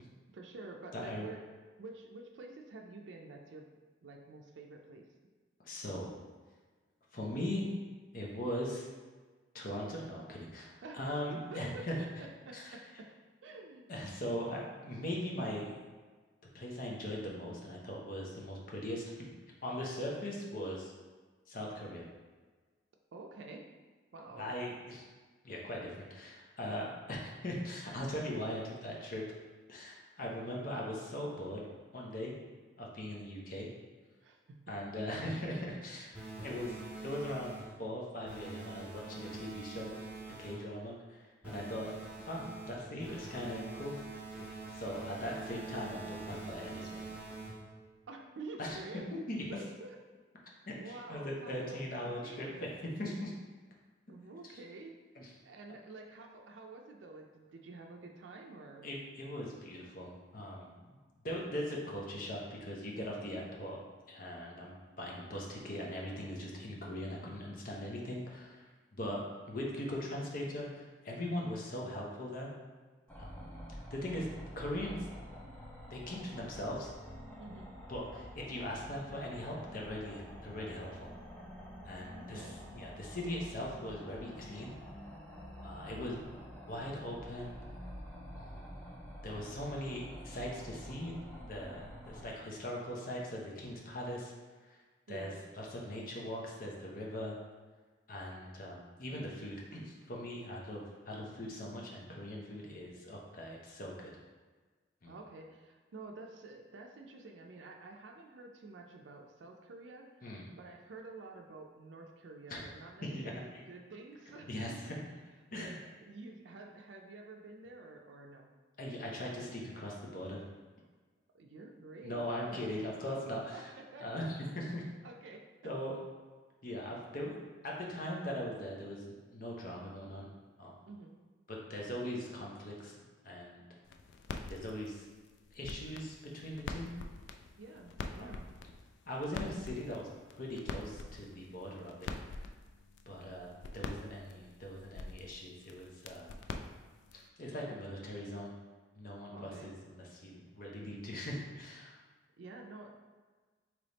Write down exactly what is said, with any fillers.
For sure. But that like I where which which places have you been that's your like most favorite place? so for me it was Toronto. No, I'm kidding. Um, so I, maybe my the place I enjoyed the most and I thought was the most prettiest on the surface was South Korea. Okay. Wow. I yeah, quite different. Uh, I'll tell you why I took that trip. I remember I was so bored one day of being in the U K, and uh, it was it was around four or five a m. and I was watching a T V show, a K drama, and I thought, oh, that's the English kind of cool. So at that same time, I booked my flight and just went. Are you serious? Yes, it was Wow. a How thirteen hour trip. okay. And like how how was it though? Like did, did you have a good time or It it was beautiful. Um, there there's a culture shock because you get off the airport and I'm buying a bus ticket and everything is just in Korean. I couldn't understand anything. But with Google Translator, everyone was so helpful there. Um, the thing is, Koreans, they keep to themselves, hmm but if you ask them for any help, they're really they're really helpful. And this, yeah, the city itself was very clean. Uh, it was wide open. Um, there was so many sights to see. The there's like historical sites. There's the King's Palace. There's lots of nature walks. There's the river. And um, even the food. For me, I love I love food so much, and Korean food is up there. It's so good. Mm. Okay. No, that's uh, that's interesting. I mean, I, I haven't heard too much about South Korea, Mm. but I've heard a lot about North Korea, but not Yeah. necessarily good things. Yes. Like you've have have you ever been there or or no? I I tried to sneak across the border. You're brave. No, I'm kidding. Of course not. Uh, Okay. so yeah, I've, there, at the time that I was there, there was no drama going on. Um, hmm but there's always conflicts and there's always issues between the two. Yeah, yeah. Um, I was in a city that was pretty close to the border of it, but uh, there wasn't any there wasn't any issues. It was uh, it's like a military zone. No one Okay. crosses unless you really need to. Yeah, no,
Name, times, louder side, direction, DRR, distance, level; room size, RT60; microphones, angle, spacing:
voice 1, 0.1-1.4 1.8-3.7 4.0-5.1 10.8-13.9 23.1-23.7 24.1-24.5 34.2-34.8 48.1-49.1 49.5-50.0 50.8-52.7 54.1-55.0 55.4-58.9 69.0-69.3 77.4-77.7 82.1-82.6 95.1-95.4 105.0-110.1 110.5-114.9 115.5-118.5 121.3-122.6 123.0-123.1 123.5-124.5 125.0-125.7 130.8-131.2 137.6-138.5 149.3-149.7 152.4-152.9, right 3 dB, 80° right, 2 dB, 0.4 m, -49 dB
voice 2, 0.9-1.2 5.6-6.1 7.1-7.7 8.1-8.9 9.5-12.0 12.5-12.8 13.9-15.8 16.5-19.3 19.6-20.9 21.5-22.0 24.4-25.0 25.4-29.2 29.7-31.6 31.9-32.4 32.8-33.7 34.7-40.0 40.2-41.9 42.3-43.9 44.7-47.1 48.6-48.8 49.3-49.4 50.7-52.7 53.0-53.3 55.2-55.3 58.8-61.0 61.2-63.8 64.1-68.6 68.9-69.2 69.5-72.5 73.2-73.6 73.9-74.3 74.6-75.1 75.9-76.9 77.9-81.1 81.8-82.5 82.7-84.7 85.6-86.2 86.7-87.6 88.4-91.1 91.4-94.3 94.7-94.8 95.1-97.4 98.1-104.1 105.0-105.1 110.2-110.5 112.5-112.6 113.1-113.6 114.5-115.0 115.5-115.8 118.8-120.4 122.0-123.7 124.0-124.8 125.6-125.9 126.6-127.3 127.6-130.3 130.6-130.7 131.5-133.0 133.2-133.7 134.5-135.1 135.5-136.9 138.2-138.4 139.1-140.1 140.4-142.1 143.1-143.5 143.7-146.3 147.1-148.5 149.0-152.0, left 1 dB, 50° left, -2 dB, 0.8 m, -40 dB
sound 1, 36.1-37.8 38.3-40.8 41.4-47.8, right 3 dB, 10° right, 1.2 m, -45 dB
sound 2, 73.1-92.3, equal, 10° left, 0.6 m, -48 dB
sound 3, 133.9-147.3, left 3 dB, 75° left, 0.3 m, -46 dB
3.4 x 3.0 x 3.9 m, 1.4 s
head